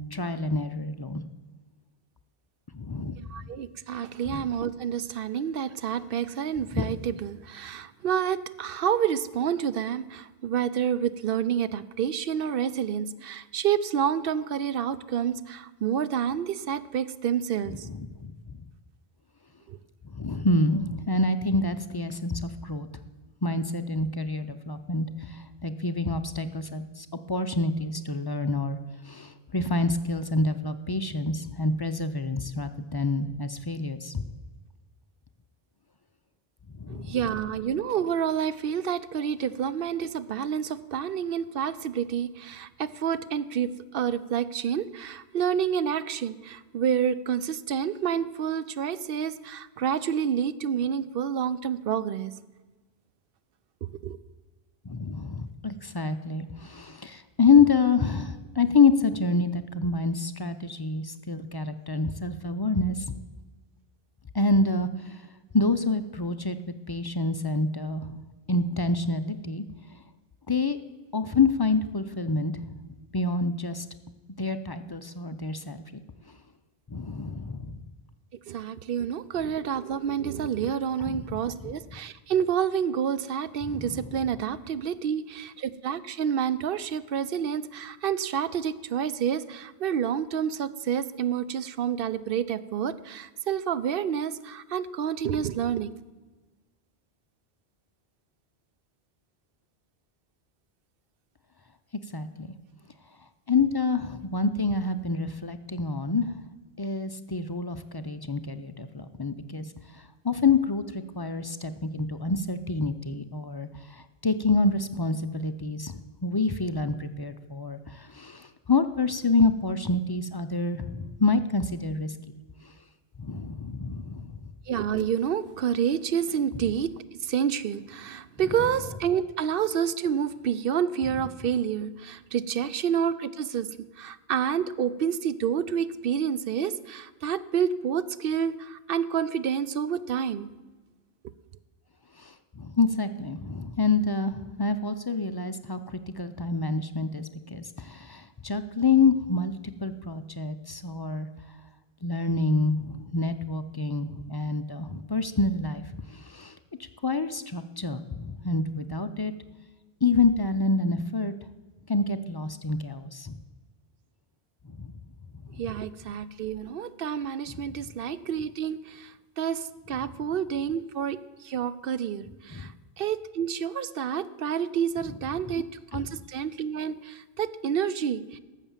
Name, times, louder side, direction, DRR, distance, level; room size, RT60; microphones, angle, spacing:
voice 1, 0.1-1.2 2.7-3.2 4.3-4.4 6.7-6.9 17.9-18.3 20.1-22.9 23.4-28.8 29.0-34.2 36.8-37.2 54.9-63.2 64.3-65.2 65.5-66.6 66.9-68.2 68.5-69.6 70.5-70.8 71.1-72.7 73.1-73.9 74.4-75.8 76.9-77.7 81.0-81.7 83.8-84.0 102.1-102.5 103.5-106.2 106.8-109.7 110.2-122.1 123.2-124.4 142.2-149.5 149.8-151.3 152.0-155.8 156.1-156.6 157.0-159.3 160.0-161.3 161.9-163.3 164.8-164.9 165.5-165.6 172.5-172.7 175.9-176.0, left 3 dB, 35° left, 10 dB, 0.4 m, -27 dB
voice 2, 3.2-17.9 19.7-19.8 36.9-52.3 54.0-54.2 78.5-95.9 124.7-126.9 127.2-133.7 134.0-140.5 165.6-178.4, right 8 dB, 65° right, 15 dB, 0.7 m, -29 dB
12.5 x 7.5 x 7.2 m, 1.3 s
omnidirectional pair, 1.1 m